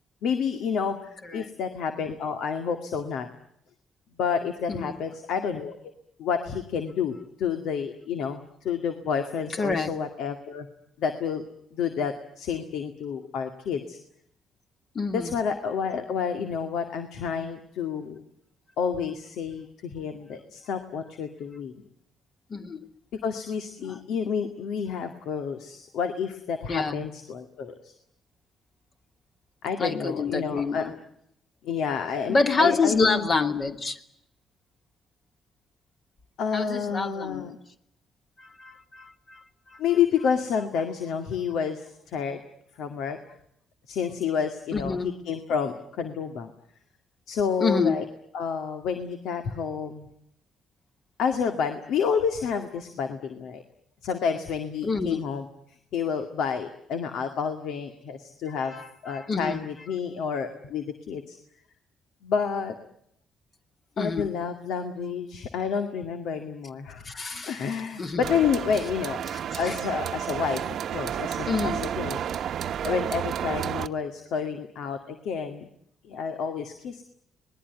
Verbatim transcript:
Maybe, you know, Correct. if that happened, oh, I hope so not. But if that Mhm. happens, I don't know what he can do to the, you know, to the boyfriends or so Correct. whatever that will do that same thing to our kids. That's what I, Mhm. why, why, you know, what I'm trying to always say to him, that stop what you're doing. Mhm. Because we see, you mean, we have girls. What if that Yeah, happens to our girls? I I don't know, couldn't you know. agree Uh, more. yeah, I, But how's I, his I love don't. language? How's his love Uh, language? Maybe because sometimes, you know, he was tired from work since he was, you know, he came Mm-hmm. from Kanduba. So like Mm-hmm. uh when he got home, as a band, we always have this bonding, right? Sometimes when he came home, Mm-hmm. he will buy an alcohol drink, has to have uh, time with Mm-hmm. me or with the kids. But uh, the Mm-hmm. love language, I don't remember anymore. But when he, when you know, as a, as a wife, of course, as a, as a you know, when every time he was going out again, I always kissed.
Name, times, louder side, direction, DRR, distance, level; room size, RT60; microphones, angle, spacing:
voice 1, 0.2-3.3 4.2-5.8 6.2-10.7 11.0-11.4 11.7-14.0 15.1-18.2 18.8-21.7 23.2-27.9 29.6-30.8 31.6-33.3 36.4-37.6 39.8-42.4 42.7-43.2 43.9-46.5 47.3-48.0 48.3-50.1 51.2-53.6 54.0-55.5 55.9-58.7 59.0-61.4 62.2-62.7 64.0-67.1 67.4-70.6 70.9-72.2 72.8-75.7 76.0-77.0, left 6 dB, 80° left, 7 dB, 2.1 m, -29 dB
voice 2, 9.6-9.9 14.9-15.3 22.5-22.9 23.8-24.0 26.7-27.0 29.8-30.9 32.3-34.0 36.5-37.6 38.4-39.8 44.7-45.1 47.6-48.0 54.8-55.2 58.5-59.6 64.0-64.3 67.0-68.3 69.3-69.8 71.5-71.9, left 4 dB, 45° left, 5 dB, 2.7 m, -28 dB
sound 1, 68.2-73.9, right 9 dB, 65° right, 0.9 m, -31 dB
26.0 x 20.5 x 9.3 m, 0.75 s
cardioid pair, 90°, 0 cm